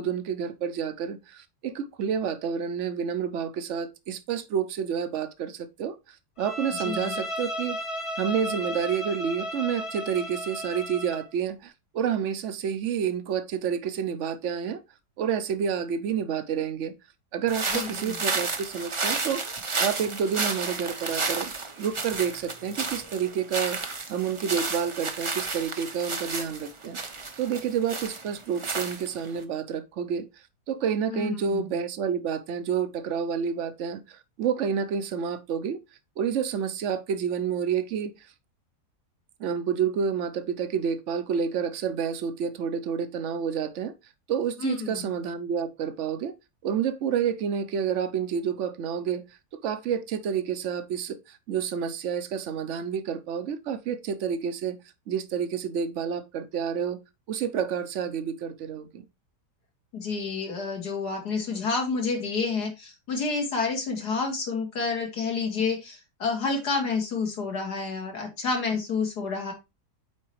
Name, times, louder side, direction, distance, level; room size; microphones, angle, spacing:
voice 1, 0.0-6.0 6.4-7.8 8.2-14.8 15.2-16.9 17.3-19.4 19.8-21.5 21.8-23.8 24.1-27.0 27.4-30.3 30.7-35.8 36.2-38.1 39.4-43.9 44.3-46.3 46.6-49.2 49.5-54.8 55.1-57.0 57.3-59.0, right 7 dB, 60° right, 0.8 m, -29 dB
Bowed string instrument, 6.4-11.3, equal, 35° left, 0.5 m, -34 dB
voice 2, 6.8-7.2 17.7-18.1 31.1-31.6 44.6-44.9 59.9-69.5, left 4 dB, 75° left, 2.4 m, -29 dB
sound 1, 17.5-29.4, right 4 dB, 35° right, 0.5 m, -32 dB
8.6 x 4.4 x 3.1 m
omnidirectional pair, 1.8 m